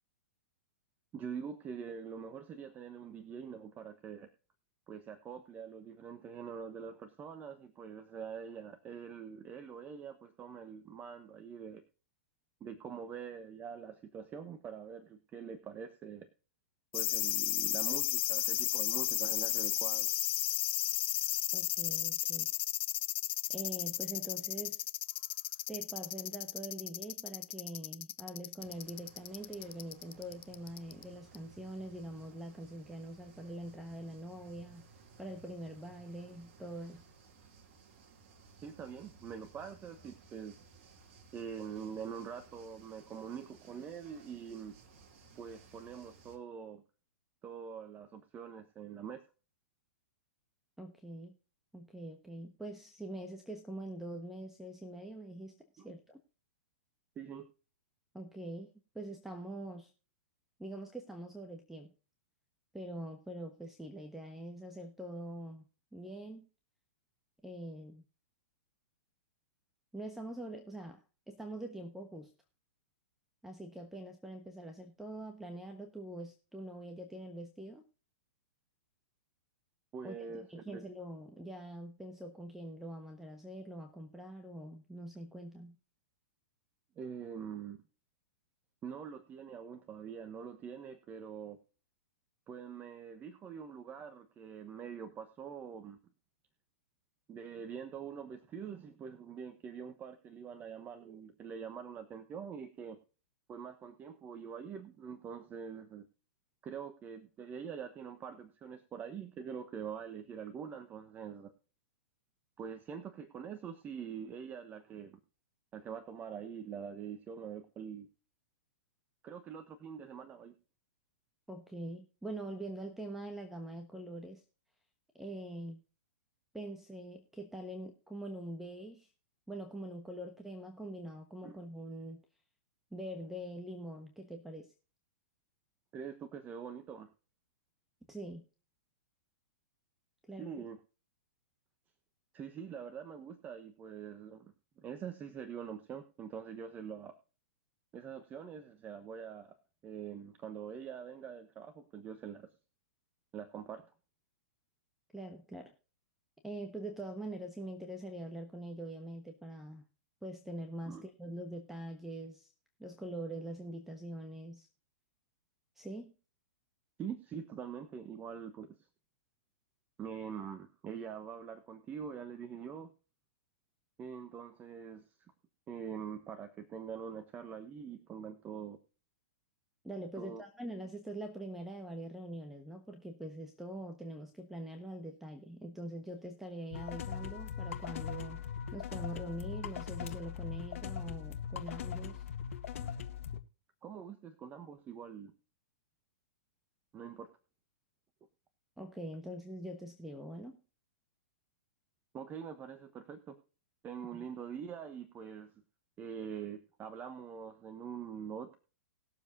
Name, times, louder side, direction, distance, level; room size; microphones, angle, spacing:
voice 1, 1.1-4.3 4.9-11.8 12.6-16.3 16.9-20.1 38.6-40.6 41.3-44.8 45.3-46.8 47.4-49.2 55.8-55.9 57.2-57.5 79.9-80.8 87.0-87.8 88.8-91.6 92.5-96.0 97.3-103.0 103.5-106.1 106.6-111.5 112.6-115.2 115.7-118.1 119.2-120.5 131.4-131.6 135.9-137.1 140.4-140.8 142.3-144.5 144.8-147.1 147.9-149.6 149.8-152.5 153.3-153.8 160.9-161.0 167.0-168.8 170.0-172.9 174.0-175.0 175.7-178.8 180.2-180.4 192.7-192.9 193.8-195.3 196.9-197.3 202.1-203.4 203.8-205.5 206.0-208.6, right 7 dB, 25° right, 1.1 m, -44 dB
sound 1, 16.9-31.0 31.3-31.4, left 16 dB, 55° left, 0.7 m, -33 dB
voice 2, 21.5-22.5 23.5-24.9 25.7-37.1 50.8-51.4 51.7-56.2 58.1-59.9 60.6-61.9 62.7-65.6 65.9-66.5 67.4-68.0 69.9-72.3 73.4-77.8 80.0-85.8 121.5-124.4 125.1-125.8 126.5-129.1 129.5-132.2 132.9-134.7 138.1-138.4 140.3-140.5 155.1-155.7 156.4-159.8 160.2-162.5 162.8-164.7 165.8-166.1 179.8-192.2 198.8-200.6 204.1-204.2, right 1 dB, 5° right, 1.2 m, -44 dB
sound 2, 28.6-46.4, right 5 dB, 50° right, 2.6 m, -59 dB
sound 3, 186.7-193.4, left 8 dB, 70° left, 1.3 m, -40 dB
20.0 x 7.3 x 2.6 m
hypercardioid pair, 130°, 8 cm